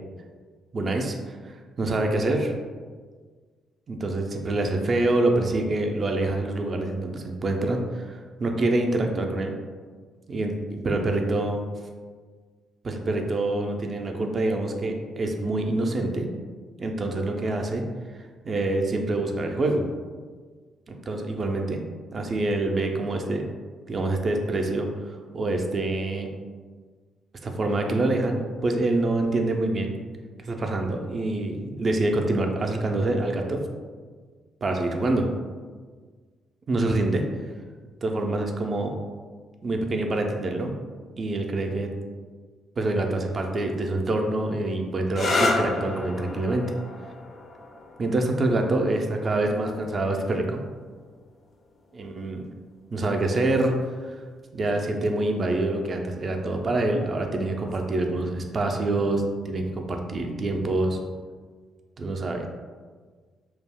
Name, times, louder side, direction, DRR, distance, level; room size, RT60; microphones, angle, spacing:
voice 1, 0.7-2.5 3.9-9.5 10.3-11.6 12.8-16.3 16.8-17.8 18.5-19.8 20.9-21.8 22.1-23.5 23.9-26.3 27.4-29.9 30.4-33.6 34.6-35.3 36.7-37.2 38.0-39.0 39.6-40.7 41.2-41.9 42.8-46.7 48.0-50.6 51.9-52.4 52.9-53.7 54.1-54.2 54.5-61.0 62.0-62.5, right 2 dB, 40° right, 3 dB, 0.4 m, -26 dB
sound 1, 45.1-52.5 53.5-54.0 57.6-57.9, left 2 dB, 50° left, 0.4 m, -32 dB
2.3 x 2.1 x 3.4 m, 1.5 s
cardioid pair, 90°, 0 cm